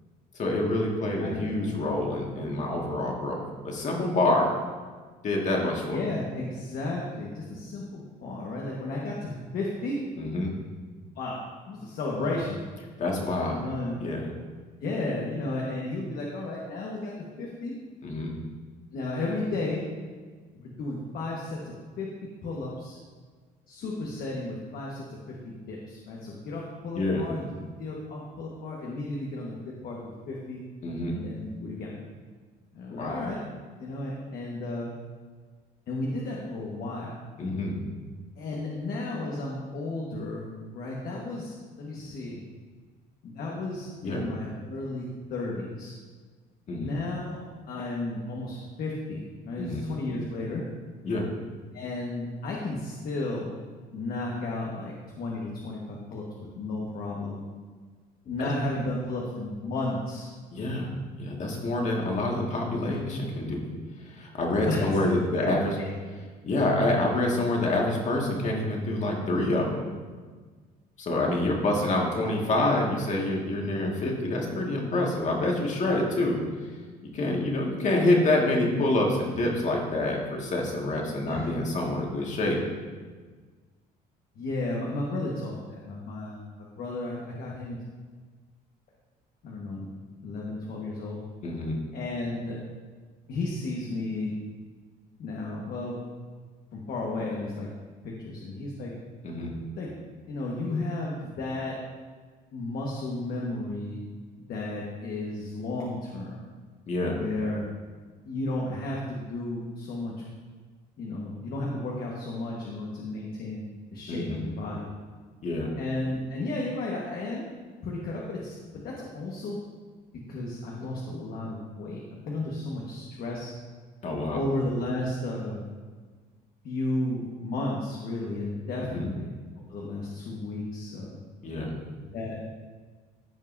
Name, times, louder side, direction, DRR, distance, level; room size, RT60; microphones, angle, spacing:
voice 1, 0.4-4.5 5.2-6.0 10.2-10.5 13.0-13.6 14.0-14.3 18.0-18.4 26.9-27.2 30.8-31.2 32.9-33.3 37.4-37.8 44.0-44.2 46.7-46.9 49.6-49.8 51.0-51.3 58.4-58.5 60.5-60.9 61.2-63.7 64.0-65.8 66.4-69.9 71.0-76.4 77.0-82.6 91.4-91.8 99.2-99.6 106.9-107.2 114.1-114.4 115.4-115.7 124.0-124.4 128.8-129.1 131.4-131.7, left 2 dB, 45° left, -1 dB, 2.0 m, -27 dB
voice 2, 1.2-1.7 5.9-10.0 11.1-11.4 11.7-12.6 13.5-14.0 14.8-17.1 17.4-17.7 18.9-19.8 20.5-22.1 22.4-23.0 23.7-27.5 27.8-29.6 29.8-30.6 31.1-32.0 32.7-33.4 33.8-34.9 35.9-37.1 38.4-42.4 43.2-45.9 46.7-47.4 47.7-50.6 51.7-53.5 53.9-57.4 58.3-60.3 64.6-64.9 65.4-65.5 65.8-65.9 81.3-81.5 84.3-86.4 86.8-87.8 89.4-89.9 90.2-91.2 91.9-92.6 93.3-94.3 95.2-96.0 96.7-97.7 98.0-98.9 99.7-99.9 100.3-101.7 102.5-104.0 104.4-106.4 107.1-107.6 108.2-110.1 111.0-113.7 113.9-114.8 115.7-117.4 117.8-119.6 120.3-122.0 122.2-123.5 124.3-125.7 126.6-129.3 129.7-131.2 132.1-132.4, left 2 dB, 65° left, -3 dB, 1.5 m, -33 dB
15.0 x 5.5 x 2.7 m, 1.5 s
cardioid pair, 110°, 17 cm